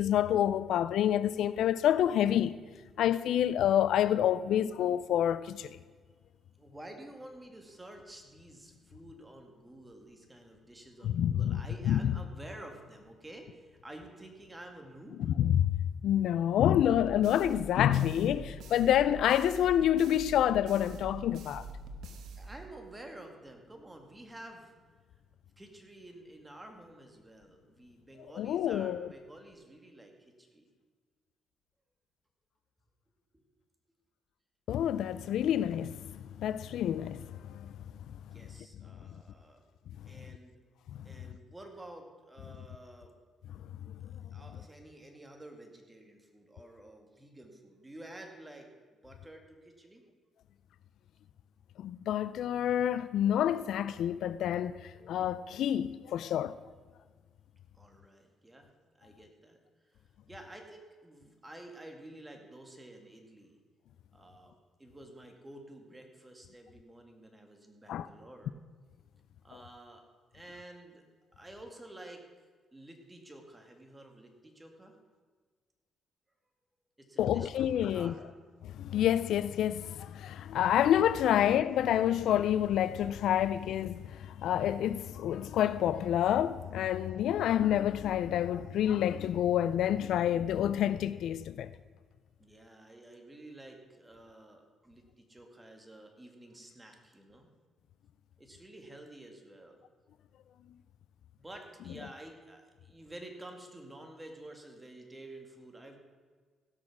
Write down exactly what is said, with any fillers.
It's not too overpowering. At the same time, it's not too heavy. I feel uh, I would always go for khichdi. Why do you want me to search these food on Google, these kind of dishes on Google? I am aware of them, okay? Are you thinking I'm a noob? No, not, not exactly. But then I just want you to be sure that what I'm talking about. I'm aware of them. Come on, we have khichdi in, in our home as well. We Bengalis are Oh, Bengalis really like khichdi. oh, that's really nice. That's really nice. Yes, uh, and and what about uh, uh, any any other vegetarian food or uh, vegan food? Do you add like butter to khichdi? Butter, not exactly, but then uh, ghee for sure. All right, yeah, I get that. Yeah, I think I I really like dosa and idli. Uh, it was my go-to breakfast every morning when I was in Bangalore. Uh, and I also like litti chokha. Have you heard of litti chokha? It's a Oh, dish from okay. Bihar. Yes, yes, yes. Uh, I've never tried, but I would surely would like to try because uh, it, it's it's quite popular. And yeah, I've never tried it. I would really like to go and then try the authentic taste of it. Yeah, I, I really like uh, litti chokha as a evening snack. You know, it's really healthy as well. But yeah, I, I when it comes to non-veg versus vegetarian food, I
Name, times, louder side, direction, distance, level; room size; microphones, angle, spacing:
voice 1, 0.0-2.5 3.0-5.8 11.0-12.1 15.2-21.6 28.4-29.1 34.7-37.7 51.8-56.6 67.9-68.1 77.2-78.1 78.6-91.8, left 10 dB, 75° left, 0.4 m, -28 dB
voice 2, 6.6-15.3 22.4-24.7 25.6-30.7 33.3-33.4 38.3-39.6 40.0-40.6 41.0-43.1 44.1-48.7 49.0-50.0 57.7-58.7 58.9-59.6 59.8-60.0 60.3-63.6 64.1-64.5 64.8-68.5 69.4-70.1 70.3-71.0 71.3-72.2 72.7-75.0 77.0-78.3 81.3-81.7 92.4-97.5 98.4-99.8 101.4-106.0, right 1 dB, 15° right, 2.1 m, -50 dB
sound 1, 16.9-23.0, right 2 dB, 80° right, 1.2 m, -45 dB
16.5 x 6.4 x 6.0 m
cardioid pair, 90°, 0 cm